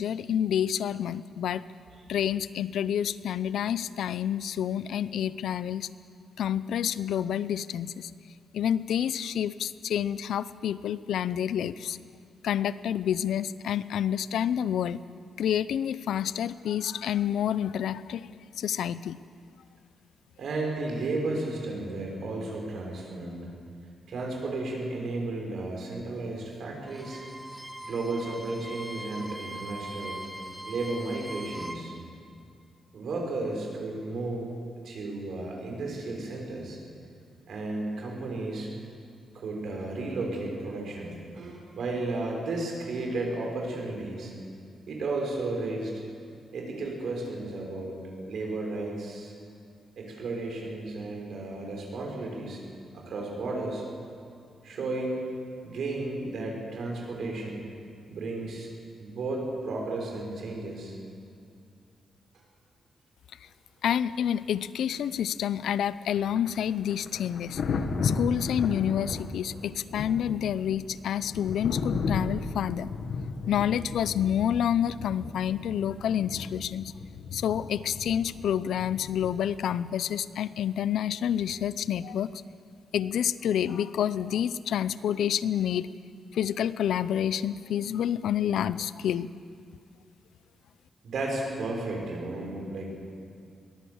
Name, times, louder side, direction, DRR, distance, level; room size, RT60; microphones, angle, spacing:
voice 1, 0.0-1.6 2.1-5.9 6.4-8.1 8.5-12.0 12.4-15.0 15.4-18.2 18.6-19.1 63.8-67.6 68.0-72.9 73.5-76.9 77.3-82.3 82.9-85.9 86.3-89.3, left 9 dB, 85° left, 16 dB, 0.6 m, -28 dB
voice 2, 20.4-23.5 24.1-27.2 27.8-30.2 30.7-31.9 32.9-34.5 34.8-36.8 37.5-38.7 39.3-44.3 44.9-46.0 46.5-49.3 50.0-52.6 52.9-53.8 54.6-55.2 55.6-57.6 58.1-58.7 59.0-61.0 91.0-92.9, right 2 dB, 65° right, 0 dB, 6.2 m, -33 dB
Bowed string instrument, 26.8-31.8, right 1 dB, 5° right, 1.7 m, -41 dB
Thunder, 66.1-79.7 81.4-81.6, left 4 dB, 70° left, 1.6 m, -35 dB
22.5 x 19.0 x 7.2 m, 2.4 s
wide cardioid pair, 140°, 0 cm